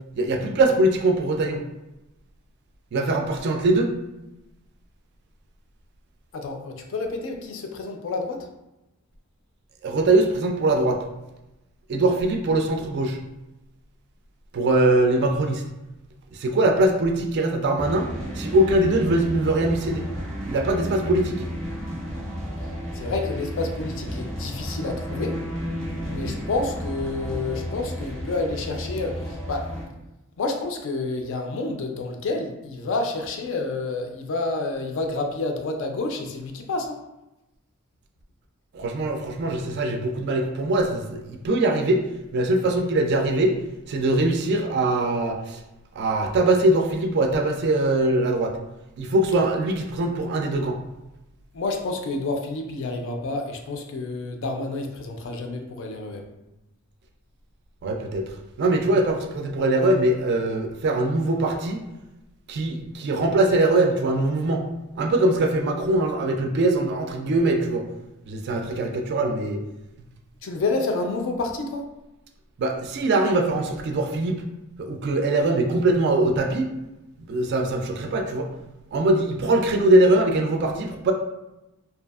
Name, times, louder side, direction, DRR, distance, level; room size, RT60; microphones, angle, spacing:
voice 1, 0.2-1.6 2.9-3.9 9.8-11.0 11.9-13.2 14.5-15.6 16.3-18.1 18.4-20.1 20.5-21.4 38.7-42.0 42.3-43.6 43.9-45.6 46.0-48.5 49.0-50.8 57.8-61.8 62.5-64.7 64.9-67.8 68.3-69.6 72.6-74.4 74.8-76.7 77.2-78.5 78.9-81.1, right 2 dB, 50° right, 4 dB, 0.3 m, -22 dB
voice 2, 6.3-8.5 22.9-25.4 25.9-29.8 30.4-37.0 51.5-56.3 70.4-71.9, left 3 dB, 60° left, 3 dB, 0.4 m, -29 dB
sound 1, 17.8-29.9, equal, 5° left, 0.6 m, -32 dB
2.6 x 2.3 x 2.3 m, 0.96 s
head